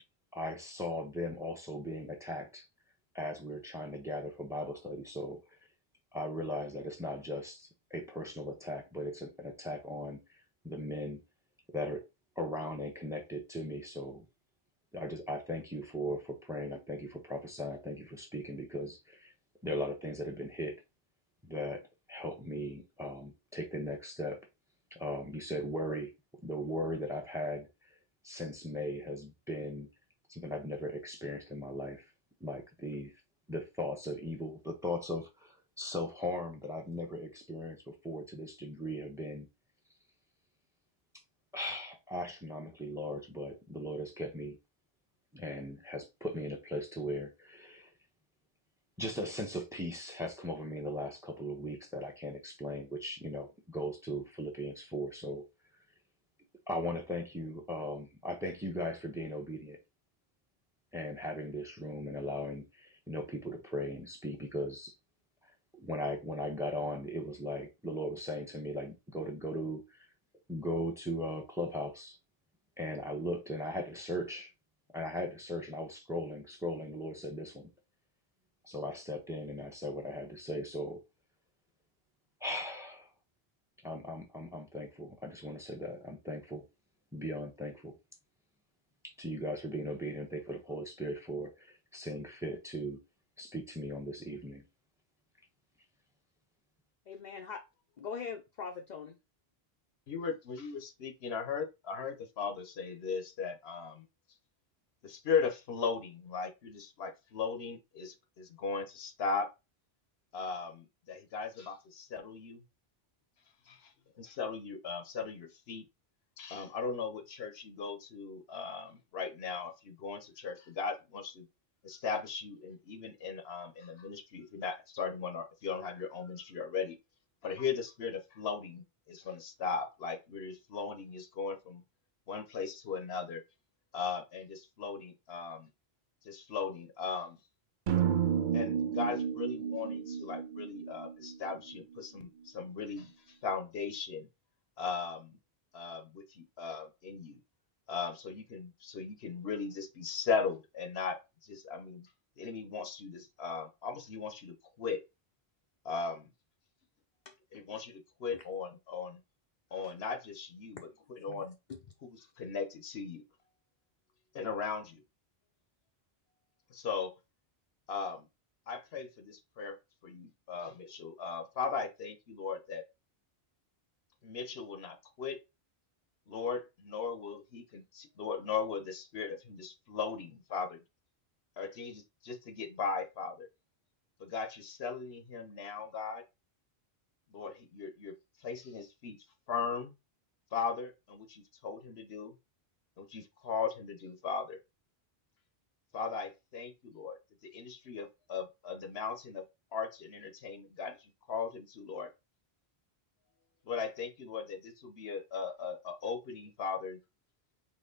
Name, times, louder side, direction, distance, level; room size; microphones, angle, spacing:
voice 1, 0.3-2.7 3.1-5.4 6.1-10.4 10.6-11.2 11.7-12.0 12.4-14.2 14.9-19.3 19.6-20.7 21.4-21.8 22.1-24.4 24.9-26.1 26.4-27.7 28.2-29.9 30.3-32.0 32.4-33.1 33.5-39.5 41.5-44.6 45.3-47.9 49.0-55.4 56.7-59.8 60.9-64.9 65.7-70.0 70.5-72.2 72.8-74.5 74.9-77.7 78.6-81.0 82.4-83.1 83.8-86.6 87.1-87.9 89.0-93.0 93.4-94.6, left 1 dB, 5° right, 0.9 m, -38 dB
voice 2, 97.1-97.6 98.0-99.2 157.5-157.8 158.3-158.4 161.3-161.4 161.7-161.8, left 6 dB, 50° left, 0.6 m, -42 dB
voice 3, 100.1-104.0 105.0-109.5 110.3-112.6 113.7-115.9 116.4-121.5 121.8-127.0 127.4-131.8 132.3-133.4 133.9-135.7 136.2-137.4 138.5-144.3 144.8-145.4 145.7-147.4 147.9-152.1 152.4-155.0 155.8-156.3 157.5-159.2 159.7-160.9 161.1-161.5 162.0-163.2 164.3-165.0 166.7-167.1 167.9-168.3 168.7-169.8 170.0-172.8 174.2-175.4 176.3-180.8 181.6-183.5 184.2-186.2 187.3-188.1 188.4-189.2 189.5-189.9 190.5-192.3 193.0-194.6 195.9-197.2 197.5-199.4 199.7-202.1 203.7-207.0, left 5 dB, 80° left, 1.0 m, -38 dB
sound 1, 137.9-142.0, right 8 dB, 60° right, 0.6 m, -32 dB
4.2 x 3.0 x 3.8 m
omnidirectional pair, 1.1 m